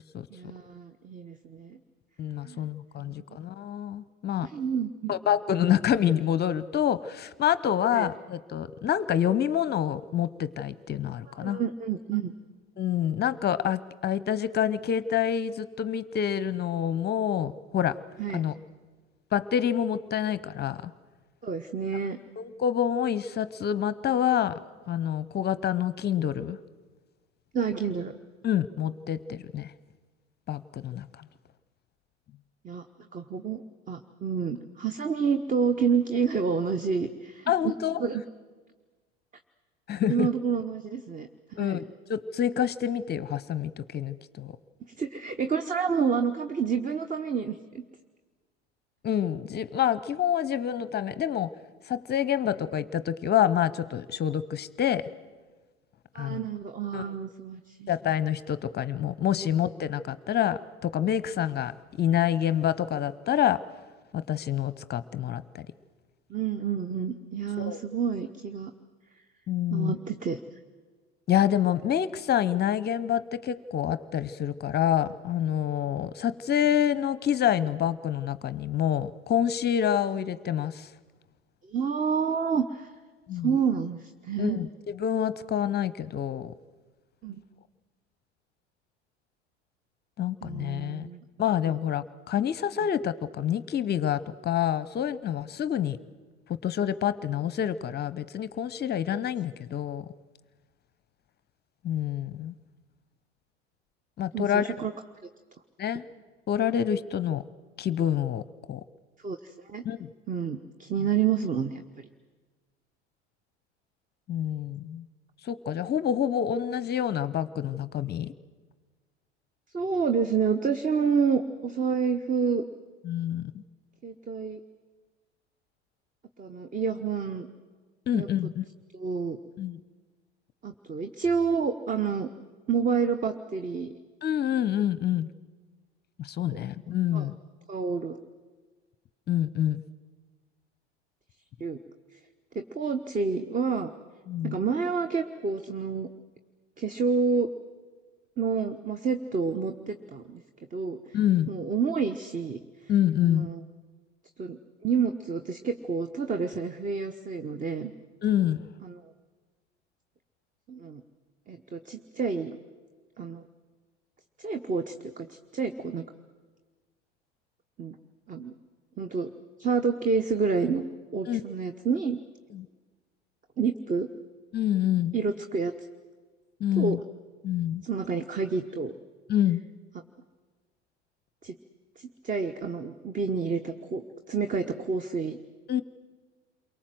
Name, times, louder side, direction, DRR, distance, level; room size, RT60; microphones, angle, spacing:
voice 1, 0.3-1.8 2.4-2.6 4.4-5.1 7.9-8.1 11.3-12.3 18.2-18.4 21.4-22.2 27.5-28.2 32.6-32.8 33.1-33.6 33.9-37.7 38.0-38.2 40.1-41.8 45.0-47.8 56.1-57.9 66.3-68.7 69.7-70.4 81.6-82.9 83.4-84.6 87.2-87.4 90.4-91.2 99.1-99.2 104.3-104.9 109.2-109.8 110.3-111.8 119.7-122.6 124.0-124.6 126.4-127.5 128.1-128.3 128.9-129.4 130.6-132.3 132.7-133.9 136.5-136.6 137.1-137.3 137.7-138.2 141.6-141.8 142.5-143.9 144.4-146.1 146.8-147.5 148.4-150.4 150.7-151.0 151.5-152.6 153.2-153.6 154.4-157.9 158.8-159.0 160.7-161.0 161.5-162.6 163.2-163.4 164.4-166.0 167.8-168.0 168.3-168.5 169.0-169.3 169.6-170.8 171.1-172.2 173.6-174.1 175.1-175.7 176.8-177.0 177.8-178.9 181.4-181.5 182.0-185.4, right 6 dB, 25° right, 10 dB, 1.1 m, -29 dB
voice 2, 2.2-4.5 5.1-11.6 12.8-18.0 18.3-18.5 19.3-20.9 22.4-24.5 24.9-26.6 28.4-29.7 30.5-31.1 37.5-38.0 39.9-40.3 41.6-44.5 49.0-51.5 51.9-55.0 56.2-56.4 56.9-57.2 57.9-63.6 64.1-65.6 67.6-67.8 69.5-69.9 71.3-80.9 83.3-83.5 84.4-86.5 90.2-91.1 91.4-96.0 96.6-100.0 101.8-102.5 104.2-104.7 105.8-106.1 106.5-107.4 107.8-108.4 108.7-108.8 109.8-110.1 111.0-111.1 114.3-115.0 115.4-118.3 123.0-123.5 128.1-128.6 129.6-129.8 134.2-135.3 136.2-137.3 139.3-139.8 144.3-144.6 151.1-151.5 152.9-153.5 158.2-158.6 171.2-171.4 172.5-172.7 174.5-175.1 176.6-177.0 177.4-177.8 179.3-179.6 185.7-185.8, left 10 dB, 30° left, 16 dB, 0.8 m, -27 dB
29.0 x 23.0 x 7.8 m, 1.4 s
hypercardioid pair, 80°, 34 cm